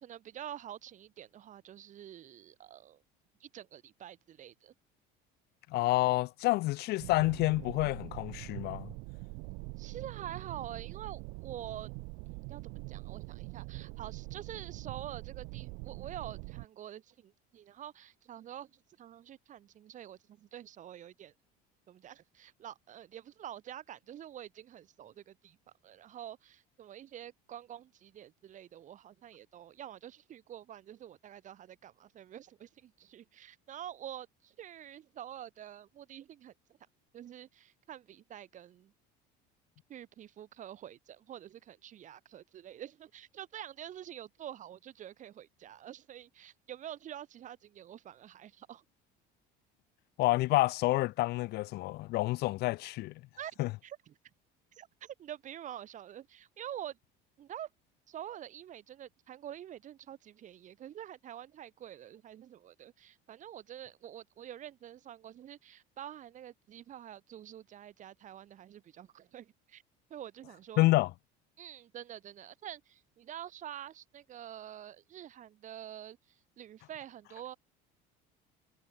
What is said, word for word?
可能比较好请一点的话，就是呃一整个礼拜之类的。哦，这样子去三天不会很空虚吗？其实还好诶，因为我要怎么讲？我想一下，好，就是首尔这个地，我我有韩国的亲戚，然后小时候常常去探亲，所以我其实对首尔有一点怎么讲，老呃也不是老家感，就是我已经很熟这个地方了。然后什么一些观光景点之类的，我好像也都要么就去过，不然就是我大概知道他在干嘛，所以没有什么兴趣。然后我去首尔的目的性很强，就是看比赛跟去皮肤科回诊，或者是可能去牙科之类的，就这两件事情有做好，我就觉得可以回家了。所以有没有去到其他景点，我反而还好。哇，你把首尔当那个什么荣总在去欸。你的比喻蛮好笑的，因为我你知道首尔的医美真的，韩国的医美真的超级便宜，可是还台湾太贵了还是什么的，反正我真的我我我有认真算过，其实包含那个机票还有住宿加一加，台湾的还是比较贵，所以我就想说。真的哦。嗯，真的真的，而且你知道刷那个日韩的旅费很多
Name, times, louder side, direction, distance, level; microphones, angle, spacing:
voice 1, 0.0-3.0 3.4-4.7 9.8-11.9 12.3-21.3 21.9-25.6 25.8-36.5 37.1-38.9 39.9-48.8 53.4-54.2 54.8-57.0 57.4-57.7 58.1-69.8 70.1-70.9 71.6-77.6, right 11 dB, 40° right, 1.0 m, -47 dB
voice 2, 5.7-8.9 50.2-53.1 53.6-53.7 70.8-71.1, left 19 dB, 55° left, 0.4 m, -28 dB
sound 1, 7.0-16.6, right 33 dB, 75° right, 0.5 m, -44 dB
cardioid pair, 130°, 20 cm